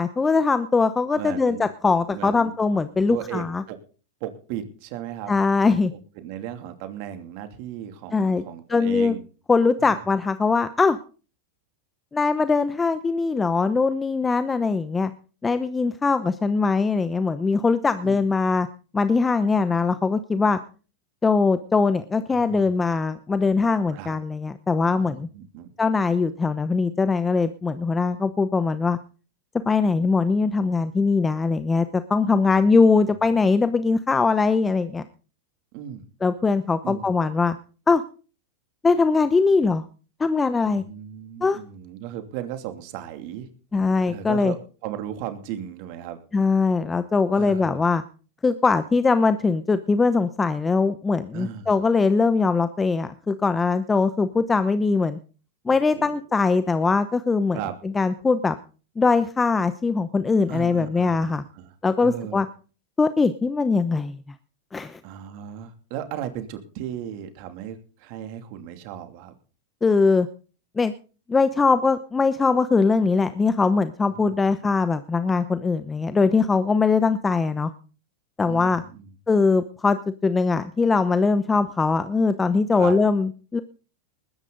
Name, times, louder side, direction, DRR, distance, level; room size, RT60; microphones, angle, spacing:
voice 1, 0.0-3.6 5.3-5.9 8.1-8.4 8.7-9.1 9.5-11.0 12.1-15.1 15.4-18.7 18.9-20.6 21.2-25.3 25.8-29.0 29.7-35.0 36.2-37.6 37.9-38.0 38.8-39.8 40.2-40.8 41.4-41.6 43.7-44.5 46.3-48.0 48.4-55.2 55.7-57.6 58.0-58.6 59.0-61.4 61.8-62.5 63.0-64.2 64.7-65.0 69.8-70.3 70.8-70.9 71.3-77.7 78.4-78.8 79.3-83.6, left 4 dB, 15° left, 12 dB, 0.8 m, -21 dB
voice 2, 1.1-1.7 2.1-2.5 3.1-3.8 4.2-5.3 5.9-9.2 9.8-10.1 18.0-18.2 22.3-22.7 23.9-24.1 25.0-25.7 32.5-32.7 35.7-36.1 36.8-37.1 40.6-43.5 44.1-44.6 44.8-46.2 47.3-47.8 51.3-51.8 55.9-56.1 57.5-57.7 60.5-61.7 62.0-62.4 65.0-69.3 74.1-74.7 78.4-79.1 82.7-83.0, right 10 dB, 55° right, 7 dB, 2.7 m, -36 dB
20.0 x 10.0 x 4.0 m, 0.38 s
hypercardioid pair, 110°, 0 cm